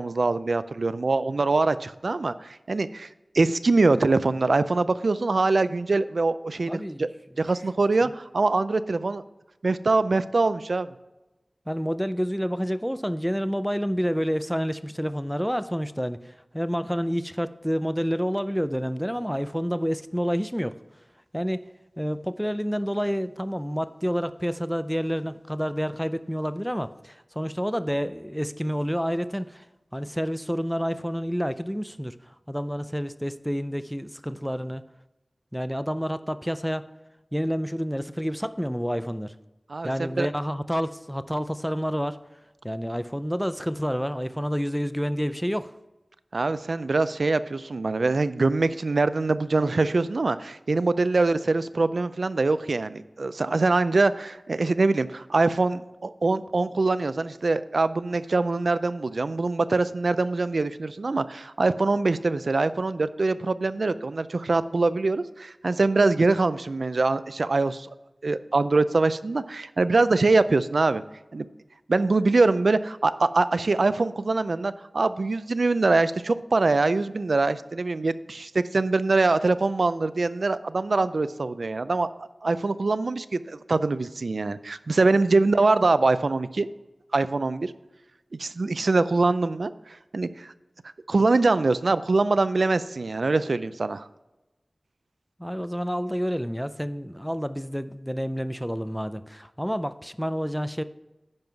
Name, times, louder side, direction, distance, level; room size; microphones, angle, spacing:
voice 1, 0.0-3.1 3.3-7.1 7.4-9.2 9.6-10.9 39.7-40.3 46.3-67.9 68.2-71.0 71.3-71.5 71.9-86.7 87.1-87.7 88.4-89.7 90.1-90.5 91.1-94.1, right 3 dB, 80° right, 0.4 m, -23 dB
voice 2, 6.7-7.1 8.0-8.1 11.7-16.2 16.5-20.8 21.3-21.7 22.0-29.6 29.9-34.8 35.5-36.9 37.3-39.4 39.8-42.2 42.6-45.7 95.4-100.8, equal, ahead, 0.4 m, -29 dB
10.5 x 5.5 x 4.5 m
wide cardioid pair, 65°, 0 cm